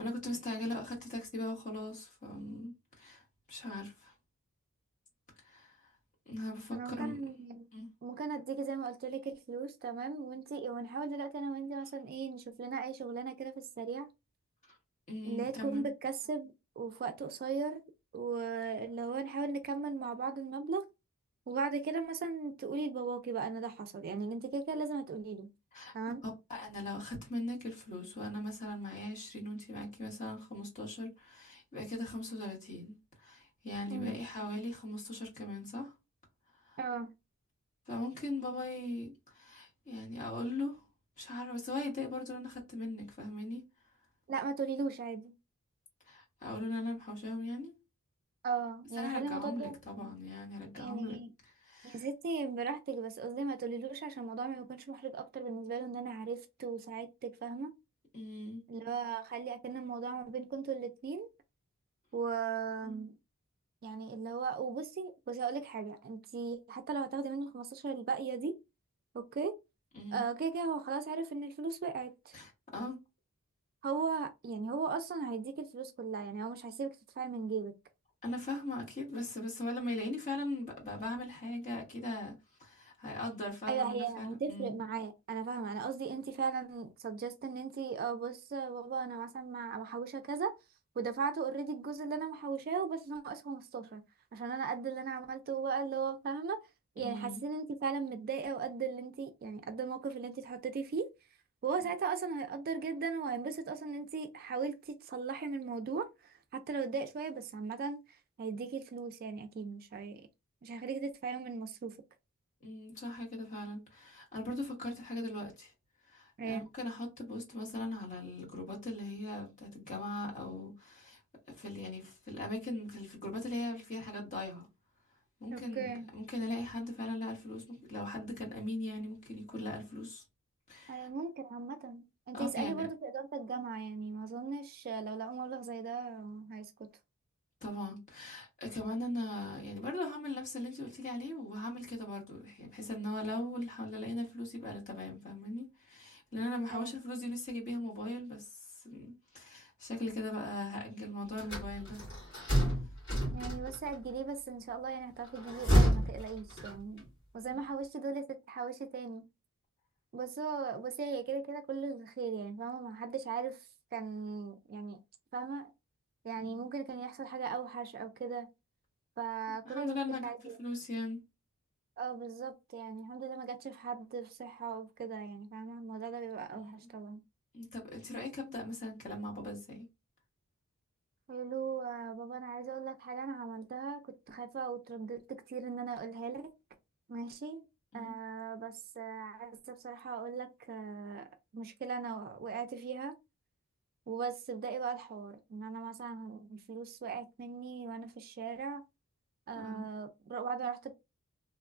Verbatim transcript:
انا كنت مستعجله، اخدت تاكسي بقى وخلاص، ف مش عارفه. انا انا بفكر. ممكن م- ممكن اديكي زي ما قلت لك الفلوس، تمام، وانتي ونحاول دلوقتي انا وانتي مثلا ايه نشوف لنا اي شغلانه كده في السريع، اللي م- هي تكون تمام. بتكسب وفي وقت قصير، واللي هو نحاول نكمل مع بعض المبلغ، وبعد كده مثلا تقولي لباباكي بقى ان ده حصل، يعني اللي انت كده كده لازم تقولي له. ما تمام. هو انا لو اخدت منك الفلوس وانا مثلا معايا عشرين وانتي معاكي مثلا خمستاشر، يبقى كده خمسة وتلاتين، يعني باقي مم. حوالي خمستاشر كمان، صح؟ اه. فممكن بابا ي... يعني اقول له. مش عارفه، بس هو يتضايق برضه ان انا خدت منك، فاهماني؟ لا ما تقوليلوش عادي. اقول له ان انا محوشاهم يعني. اه بس يعني انا خلي الموضوع هرجعهم لك ده طبعا، يعني هرجعهم لك. يعني، يا ستي براحتك، بس قصدي ما تقوليلوش عشان الموضوع ما يكونش محرج اكتر بالنسبه له ان انا عرفت وساعدتك، فاهمه؟ امم. اللي هو خلي اكن الموضوع ما بينكم انتوا الاتنين، و يعني اللي هو، وبصي بس هقول لك حاجه، انتي حتى لو هتاخدي منه خمستاشر الباقيه دي، اوكي، آه امم. كده كده هو خلاص عارف ان الفلوس وقعت. اه. هو يعني هو اصلا هيديك الفلوس كلها، يعني هو مش هيسيبك تدفعي من جيبك. انا فاهمه اكيد، بس بس هو لما يلاقيني فعلا ب... ب... بعمل حاجه اكيد ه- هيقدر، فاهمه ايوه ان انا هي فعلا. هتفرق امم. معاه، انا فاهمه، انا قصدي انت فعلا سجست ان انت اه بص بابا انا مثلا مع محوشه كذا، ودفعت اوريدي الجزء اللي انا محوشاه، بس ناقص خمستاشر عشان انا قد اللي انا عملته بقى، اللي هو فاهمه، يعني امم. حاسين ان انت فعلا متضايقه وقد اللي انت يعني قد الموقف اللي انت اتحطيتي فيه، وهو ساعتها اصلا هيقدر جدا وهينبسط اصلا ان انت حاولتي تصلحي من الموضوع، حتى لو اتضايق شويه، بس عامه هيديكي الفلوس يعني، اكيد مش هي... مش هيخليكي تدفعيهم من مصروفك. امم، صح كده فعلا. انا برضو فكرت في حاجه دلوقتي. آه، ايه. ممكن احط بوست مثلا على الجروبات اللي هي بتاعت الجامعه، او في ال... يعني في الاماكن، في في الجروبات اللي هي فيها حاجات ضايعه. ممكن اوكي. ممكن الاقي حد فعلا لقى الفلوس، ممكن لو حد كان امين يعني ممكن يكون لقى الفلوس. أي ممكن عامة انت اه اسألي برضو يعني. في إدارة الجامعة، يعني ما اظنش لو لقوا مبلغ زي ده هيسكتوا. طبعا. كمان انا يعني برضه هعمل نفس اللي انت قلتيلي عليه، وهعمل كده برضه بح- بحيث ان هو لو الحمد لله لقينا الفلوس يبقى تمام، فاهماني؟ لان انا بحوش ايوه. الفلوس دي لسه اجيب بيها موبايل، بس شكل كده بقى هأجل موضوع الموبايل ده. يعني بس أجليه، بس ان شاء الله يعني هتعرفي تجيبيه قريب، ما تقلقيش يعني، وزي ما حوشتي دول يا ست حوشي تاني. بس هو بصي هي كده كده كل الخير يعني، فاهمة؟ ما حدش عارف كان يعني، فاهمة؟ يعني ممكن كان يحصل حاجة أوحش أو كده، فكل الحمد لله الخير انها جت في عادي. الفلوس يعني. اه بالظبط، يعني الحمد لله ما جاتش في حد في صحة او كده، يعني فاهمة الموضوع ده بيبقى اوحش طبعا. طب انت رأيك ابدأ مثلا كلام مع بابا ازاي؟ قولوا آه بابا انا عايزة اقول لك حاجة انا عملتها، كنت خايفة وترددت كتير ان انا اقولها لك، ماشي؟ مم. آه بس آه عايزة بصراحة اقول لك آه مشكلة انا وقعت فيها، وبس ابدأي بقى الحوار ان انا مثلا الفلوس وقعت مني وانا في الشارع. اه. آه بعد ما رحت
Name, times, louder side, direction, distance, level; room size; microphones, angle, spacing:
voice 1, 0.0-3.2 3.5-4.1 5.4-5.8 6.3-7.2 7.7-7.9 14.7-14.8 15.1-15.9 25.7-25.9 26.2-35.9 36.6-36.8 37.9-40.8 41.2-43.6 46.1-47.7 49.0-51.2 51.6-52.0 58.1-58.6 62.8-63.0 69.9-70.2 72.3-73.0 78.2-82.3 82.6-84.7 97.0-97.4 112.6-115.7 116.1-121.2 121.5-124.7 125.4-130.2 130.7-131.1 132.3-132.9 137.6-148.5 148.8-152.1 166.5-166.6 169.5-170.3 170.6-171.2 176.5-176.9 177.5-179.9 187.9-188.1 199.5-199.9, left 1 dB, 35° left, 1.1 m, -40 dB
voice 2, 6.7-7.7 8.0-14.1 15.2-17.8 18.1-20.9 21.5-25.5 25.9-26.2 33.9-34.2 36.8-37.1 44.3-45.3 48.4-50.2 50.7-51.3 51.8-57.7 58.7-61.3 62.1-63.1 63.8-68.6 69.1-69.6 70.1-72.3 73.8-76.9 77.2-77.8 83.7-90.5 91.0-94.0 94.3-96.6 97.0-101.1 101.6-108.0 108.4-110.3 110.6-111.9 116.4-116.6 125.5-126.1 130.9-136.9 146.7-147.0 153.3-157.1 157.3-159.2 160.1-163.6 163.9-165.0 165.3-165.7 166.2-168.5 169.2-170.0 170.2-170.6 172.0-177.2 181.3-184.0 184.3-186.5 187.1-187.6 187.9-191.3 191.5-193.1 194.1-198.8 199.5-200.9, right 5 dB, 45° right, 0.3 m, -38 dB
sound 1, 151.4-153.9 155.3-157.1, equal, 55° left, 1.6 m, -30 dB
3.0 x 2.2 x 2.4 m
head